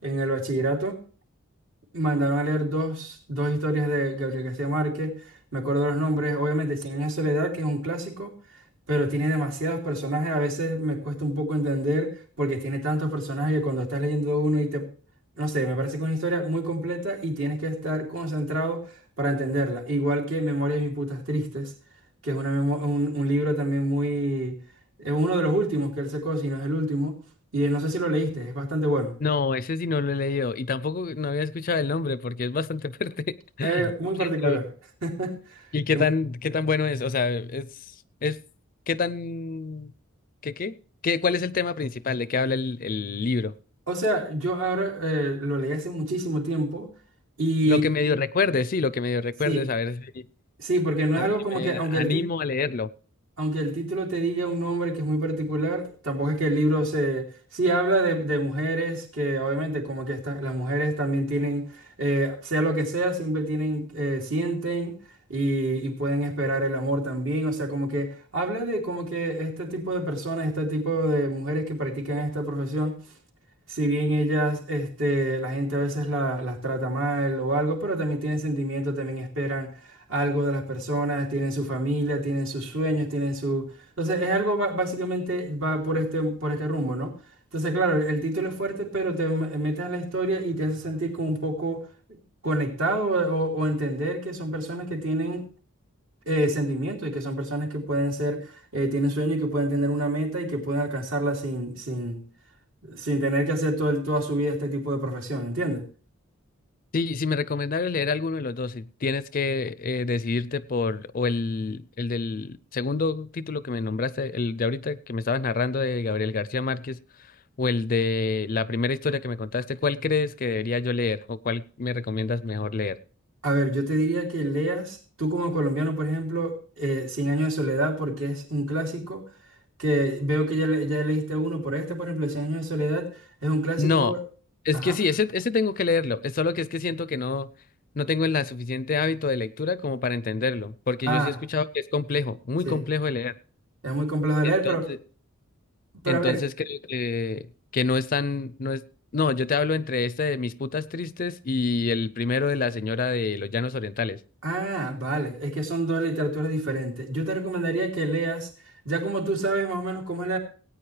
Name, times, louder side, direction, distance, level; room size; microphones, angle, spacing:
voice 1, 0.0-1.0 1.9-5.2 5.5-8.3 8.9-14.9 15.4-21.7 22.2-24.6 25.0-27.2 27.5-29.2 33.6-34.6 35.0-35.7 35.9-36.0 43.9-46.9 47.4-47.8 49.4-49.6 50.6-52.2 53.4-65.0 65.3-73.0 73.7-83.7 84.0-87.1 87.5-95.5 96.3-102.2 102.8-105.8 123.4-129.2 129.8-133.1 133.4-134.2 134.7-135.0 141.0-141.4 142.6-142.8 143.8-144.8 146.0-146.4 154.4-158.5 158.8-160.4, right 1 dB, 65° right, 3.0 m, -26 dB
voice 2, 29.2-33.9 34.2-34.6 35.7-37.7 38.2-38.4 38.9-39.9 40.4-40.8 41.0-43.5 47.6-50.3 51.1-52.9 106.9-117.0 117.6-123.0 133.8-134.1 134.6-137.5 138.0-143.3 144.6-145.0 146.1-147.5 147.7-148.8 149.1-154.2, left 4 dB, 40° left, 0.5 m, -27 dB
18.0 x 9.2 x 3.3 m
head